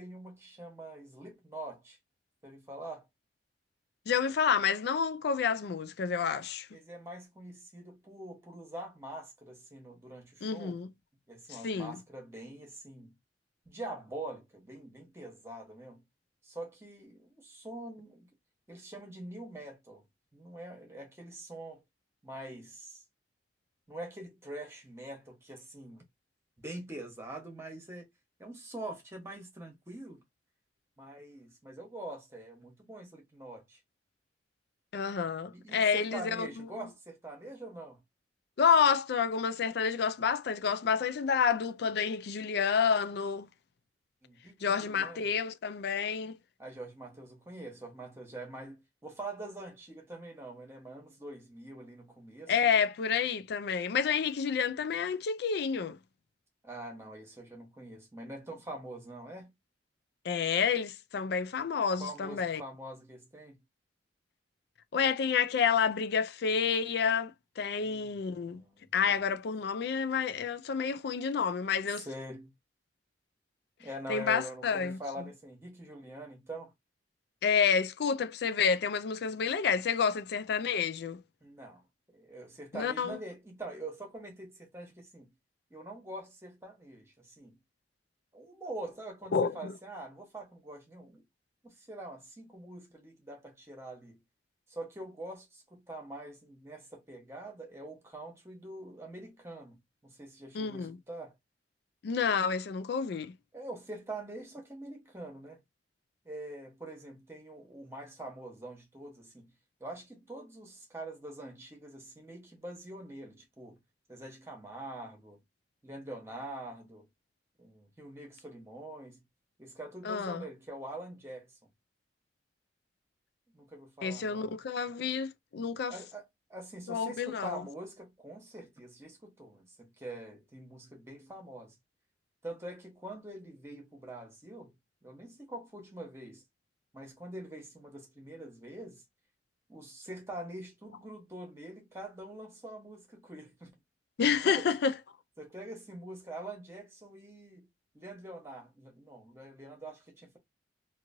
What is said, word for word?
Tem uma que chama Slipknot. Você ouviu falar? Já ouvi falar, mas não nunca ouvi as músicas, eu acho. Ele é mais conhecido por, por usar máscara, assim, no, durante o show. Uhum. Assim, uma Sim. máscara bem, assim, diabólica, bem, bem pesada mesmo. Só que o som, eles chamam de new metal. Não é, é aquele som mais... Não é aquele thrash metal que, assim, bem pesado, mas é, é um soft, é mais tranquilo. Mas, mas eu gosto, é muito bom esse Slipknot. Aham. E, e É, eles sertanejo, eu gosta de sertanejo ou não? gosto, algumas sertanejas gosto bastante. Gosto bastante da dupla do Henrique e Juliano, Henrique e Jorge Juliano. Mateus também. Ah, Jorge Mateus eu conheço. Jorge Mateus já é mais. Vou falar das antigas também não, mas né? Mais anos dois mil ali no começo, né? É, por aí também. Mas o Henrique e Juliano também é antiguinho. Ah, não, esse eu já não conheço. Mas não é tão famoso, não, é? É, eles são bem famosos Qual música também. famosa que eles têm? Ué, tem aquela Briga Feia, Hum, tem. Ai, agora por nome, vai- eu sou meio ruim de nome, mas eu sei. É, não, tem eu, eu nunca ouvi falar bastante. desse Henrique e Juliano, então. É, escuta pra você ver, tem umas músicas bem legais. Você gosta de sertanejo? Não. Eu, sertanejo não Não. é. Então, eu só comentei de sertanejo porque assim, eu não gosto de sertanejo. Assim, uma ou outra, sabe quando você fala assim, ah, não vou falar que eu não gosto de nenhum. Sei lá, umas cinco músicas ali que dá pra tirar ali. Só que eu gosto de escutar mais nessa pegada é o country do americano. Não sei se já chegou a Hum. escutar. Não, esse eu nunca ouvi. É o sertanejo, só que americano, né? É, por exemplo, tem o, o mais famosão de todos, assim. Eu acho que todos os caras das antigas, assim, meio que baseou nele. Tipo, Zezé de Camargo, Leandro Leonardo, um, Rio Negro e Solimões. Esse cara tudo baseou Ah, nele, que é o Alan Jackson. Nunca ouviu falar, esse eu não, né? nunca vi, nunca A- f- a- Assim, se você soube, escutar a não. música, com certeza já escutou, assim, porque é- tem música bem famosa. Tanto é que quando ele veio para o Brasil, eu nem sei qual que foi a última vez, mas quando ele veio assim, uma das primeiras vezes, os sertanejos tudo grudou nele, cada um lançou uma música com ele. Sabe? Você pega assim, música Alan Jackson e Leandro Leonardo. Não, Leandro eu acho que tinha.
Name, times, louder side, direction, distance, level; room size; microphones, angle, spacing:
voice 1, 0.0-2.0 2.4-3.1 6.7-10.8 11.3-13.1 13.6-16.0 16.4-18.3 18.7-20.0 20.3-21.8 22.2-23.0 23.9-26.0 26.6-28.1 28.4-30.2 31.0-33.8 35.5-38.0 44.2-45.3 46.6-52.8 56.6-59.5 62.0-63.6 67.7-68.3 68.5-69.3 72.0-72.5 73.8-76.7 81.4-81.8 82.1-85.3 85.7-87.5 88.3-91.2 91.6-94.2 94.7-101.3 103.5-105.6 106.2-109.5 109.8-113.8 114.1-115.4 115.8-117.1 117.6-119.2 119.6-121.7 123.5-124.6 125.9-131.7 132.4-134.7 135.0-136.4 136.9-139.0 139.7-143.8 144.4-144.7 145.4-147.7 147.9-150.4, right 1 dB, 15° right, 1.1 m, -45 dB
voice 2, 4.1-6.7 10.4-10.9 11.6-12.0 34.9-36.6 38.6-43.5 44.6-46.4 52.5-56.0 60.2-62.6 64.9-68.6 68.9-72.1 74.1-75.0 77.4-81.2 82.7-83.2 89.3-89.7 100.5-101.0 102.0-103.3 120.0-120.4 124.0-125.9 126.9-127.6 144.2-144.9, left 6 dB, 65° left, 0.4 m, -29 dB
3.0 x 2.6 x 2.6 m
head